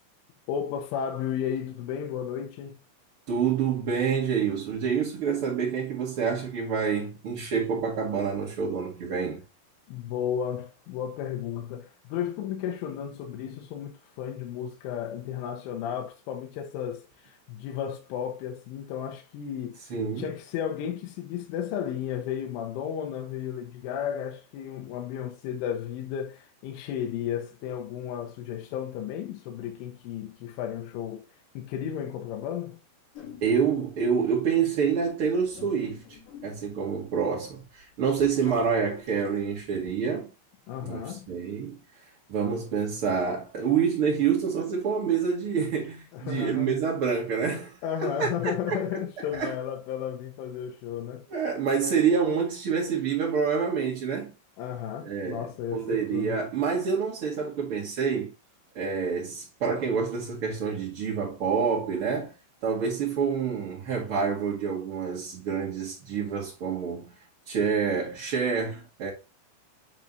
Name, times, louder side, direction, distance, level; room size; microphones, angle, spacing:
voice 1, 0.5-2.8 9.9-31.3 31.5-32.8 40.7-41.3 46.1-46.8 47.8-51.3 54.6-56.5, left 9 dB, 80° left, 3.4 m, -33 dB
voice 2, 3.3-9.4 19.9-20.3 33.4-36.2 36.4-40.3 40.8-41.8 42.3-48.8 49.2-49.5 51.3-54.3 55.0-58.3 58.7-62.3 62.6-67.2 67.5-69.1, right 6 dB, 60° right, 1.4 m, -27 dB
sound 1, 33.1-33.9 34.5-34.6 35.2-37.3 37.8-39.9, left 7 dB, 65° left, 5.3 m, -46 dB
9.1 x 5.3 x 2.7 m
omnidirectional pair, 5.7 m